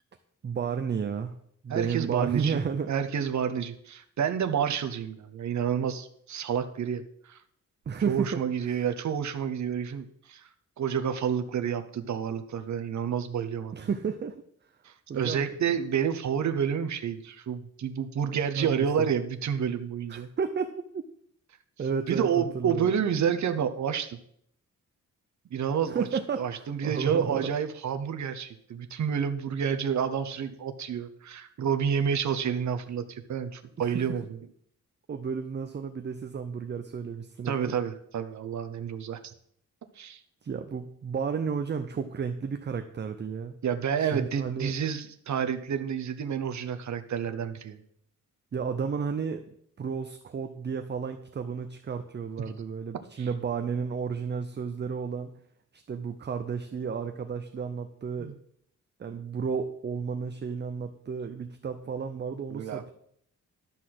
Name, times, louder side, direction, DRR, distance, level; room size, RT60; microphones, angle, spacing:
voice 1, 0.4-1.4 1.6-2.9 7.9-8.4 13.7-14.4 15.1-15.5 18.6-19.1 20.1-21.0 21.8-22.9 25.9-27.5 33.8-34.1 35.1-37.7 40.4-43.5 44.0-44.7 48.5-49.4 49.8-55.3 55.7-58.3 59.0-62.9, right 6 dB, 35° right, 8 dB, 0.6 m, -32 dB
voice 2, 1.7-2.6 2.9-7.4 8.1-10.5 10.8-13.9 14.8-20.3 22.1-24.2 25.5-26.1 26.4-34.2 37.4-39.2 40.0-40.2 43.6-47.8 53.2-53.3 58.2-58.3 62.5-62.8, right 7 dB, 65° right, 9 dB, 0.9 m, -29 dB
12.0 x 4.2 x 7.7 m, 0.67 s
wide cardioid pair, 155°, 31 cm